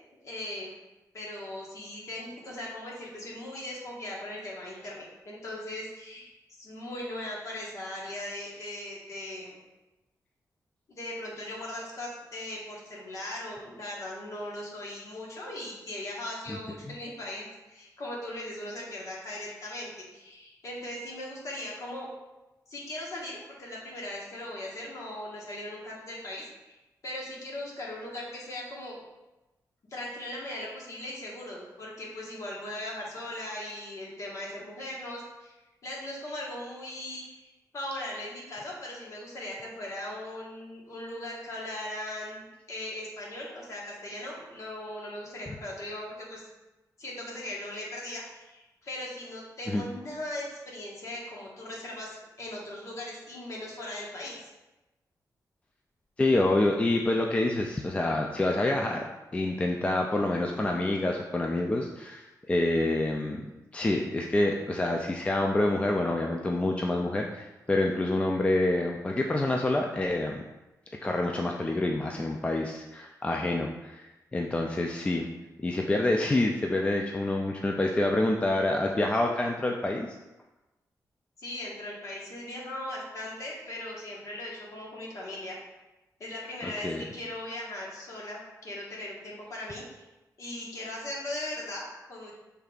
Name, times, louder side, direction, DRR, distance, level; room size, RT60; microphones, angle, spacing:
voice 1, 0.2-0.7 1.1-9.6 10.9-22.1 22.7-26.5 27.0-29.0 29.9-35.5 35.8-46.4 47.0-54.4 81.4-85.5 86.2-90.1 90.4-92.4, left 1 dB, 50° left, -4 dB, 1.3 m, -39 dB
voice 2, 56.2-59.0 59.3-63.5 63.7-70.4 71.0-74.1 74.3-75.3 75.6-80.2 86.6-87.0, left 2 dB, 20° left, 1 dB, 0.3 m, -27 dB
6.6 x 3.3 x 2.4 m, 1.0 s
wide cardioid pair, 130°, 7 cm